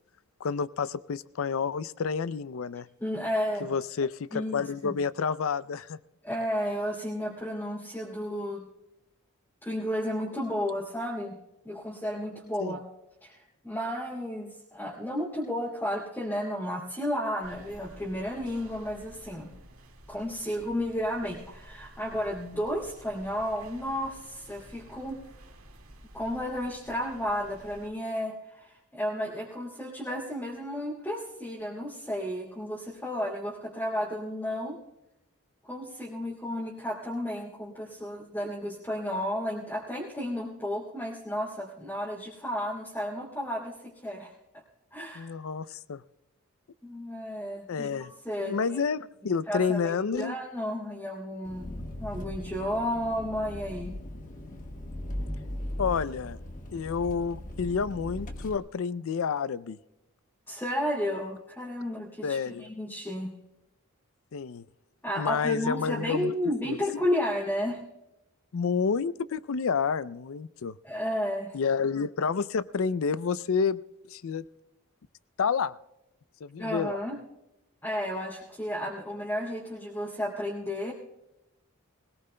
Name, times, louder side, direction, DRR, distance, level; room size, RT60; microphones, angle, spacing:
voice 1, 0.4-2.9 3.6-6.0 12.6-12.8 45.2-46.0 47.7-48.1 48.4-50.4 55.8-56.4 56.7-59.8 62.2-62.7 64.3-64.6 65.2-66.4 66.7-66.8 68.5-70.8 71.5-73.8 74.1-74.4 75.4-75.7 76.4-77.0, left 5 dB, 65° left, 17 dB, 0.4 m, -29 dB
voice 2, 3.0-3.7 4.3-4.9 6.2-8.7 9.6-11.3 11.6-12.8 13.2-19.5 20.1-25.2 26.1-34.8 35.7-44.3 44.9-45.3 46.8-48.6 49.2-51.7 52.0-53.9 60.5-63.3 65.0-67.8 70.8-71.6 76.6-77.2 77.8-80.9, equal, 10° left, -5 dB, 2.5 m, -32 dB
sound 1, 17.4-27.9, right 1 dB, 70° right, 2.0 m, -51 dB
Engine, 51.5-58.5, left 1 dB, 35° left, 1.4 m, -38 dB
21.0 x 19.5 x 2.2 m, 0.92 s
head